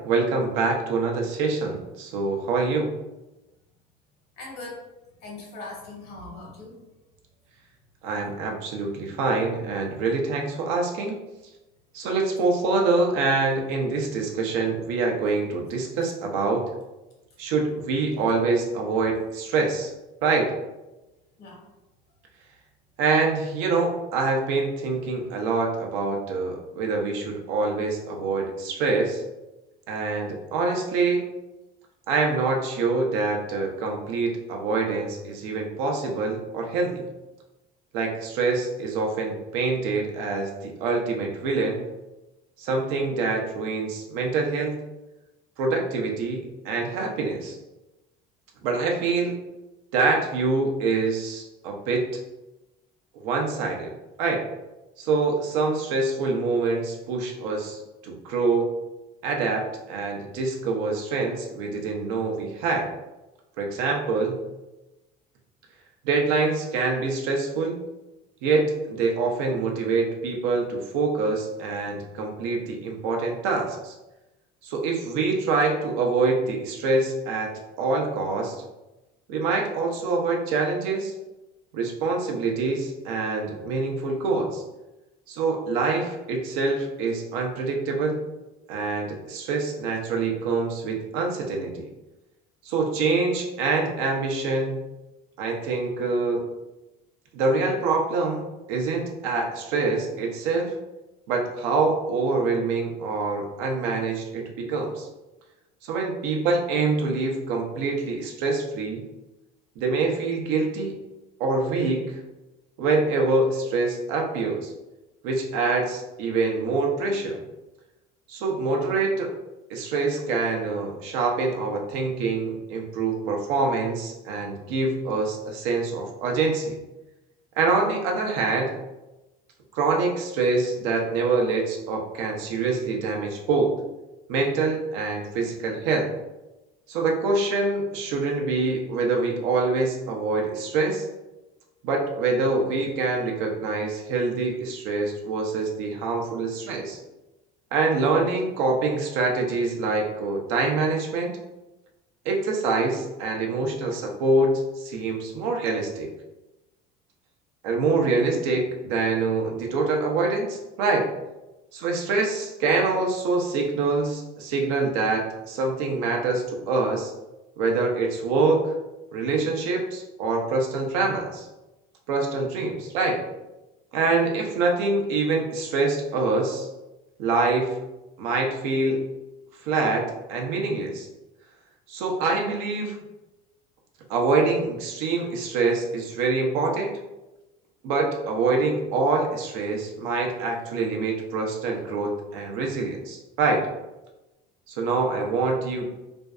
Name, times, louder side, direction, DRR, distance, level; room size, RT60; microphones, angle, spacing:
voice 1, 0.0-2.9 8.0-11.2 11.9-16.6 17.4-19.9 20.2-20.5 23.0-29.2 29.9-31.2 32.1-37.1 37.9-41.8 42.6-44.8 45.6-47.6 48.6-49.4 49.9-52.1 53.2-54.4 55.0-58.7 59.2-62.9 63.6-64.4 66.0-67.8 68.4-73.9 74.6-77.5 77.8-78.6 79.3-81.1 81.7-84.6 85.3-88.2 88.7-91.9 92.6-94.8 95.4-96.4 97.3-98.4 98.7-100.7 101.3-105.1 105.8-109.0 109.8-111.0 111.4-112.2 112.8-114.7 115.2-117.4 118.3-119.3 119.7-126.8 127.6-128.7 129.8-133.7 134.3-136.1 136.9-141.1 141.8-147.0 147.7-151.3 152.2-156.1 157.6-161.1 161.7-167.1 167.6-168.7 169.1-171.5 172.1-173.2 173.9-176.7 177.2-177.7 178.2-179.0 179.6-180.0 180.3-181.1 181.9-183.0 184.1-186.9 187.8-193.6 194.7-195.9, right 3 dB, 85° right, 1 dB, 0.5 m, -25 dB
voice 2, 4.4-4.8 5.2-6.8 21.4-21.6, left 2 dB, 60° left, -2 dB, 1.0 m, -39 dB
2.5 x 2.2 x 2.3 m, 1.0 s
supercardioid pair, 100°, 18 cm